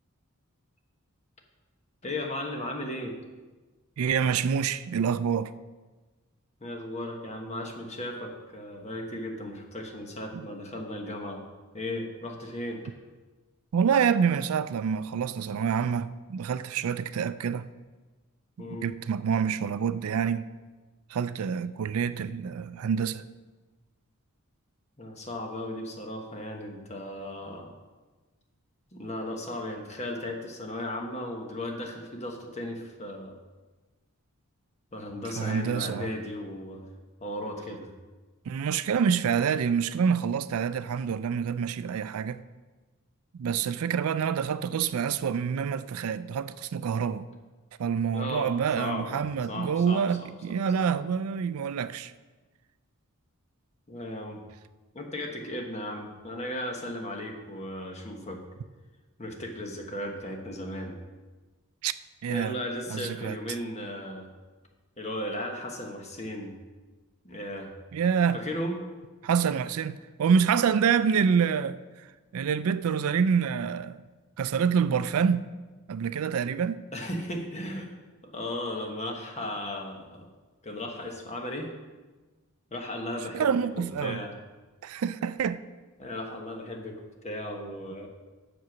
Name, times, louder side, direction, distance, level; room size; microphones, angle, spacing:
voice 1, 2.0-3.1 6.6-11.4 11.7-12.8 18.6-18.9 25.0-27.7 28.9-33.3 34.9-36.9 37.2-37.9 48.1-49.2 49.5-50.3 53.9-54.4 54.9-58.4 59.2-60.9 62.3-64.3 65.0-66.5 67.2-67.7 68.3-68.7 76.9-78.0 78.2-80.3 80.6-81.7 82.7-83.5 83.8-84.3 86.0-87.0 87.2-88.1, left 1 dB, 30° left, 1.2 m, -36 dB
voice 2, 4.0-5.5 10.3-10.5 13.7-17.7 18.7-20.5 21.1-23.2 35.4-36.1 38.5-42.4 43.4-47.3 47.8-52.1 61.8-61.9 62.2-62.6 62.9-63.4 67.9-68.4 69.2-71.8 72.3-74.0 74.4-75.5 75.9-76.8 83.3-84.2 84.8-85.6, right 7 dB, 70° right, 0.4 m, -27 dB
7.9 x 6.7 x 6.0 m
head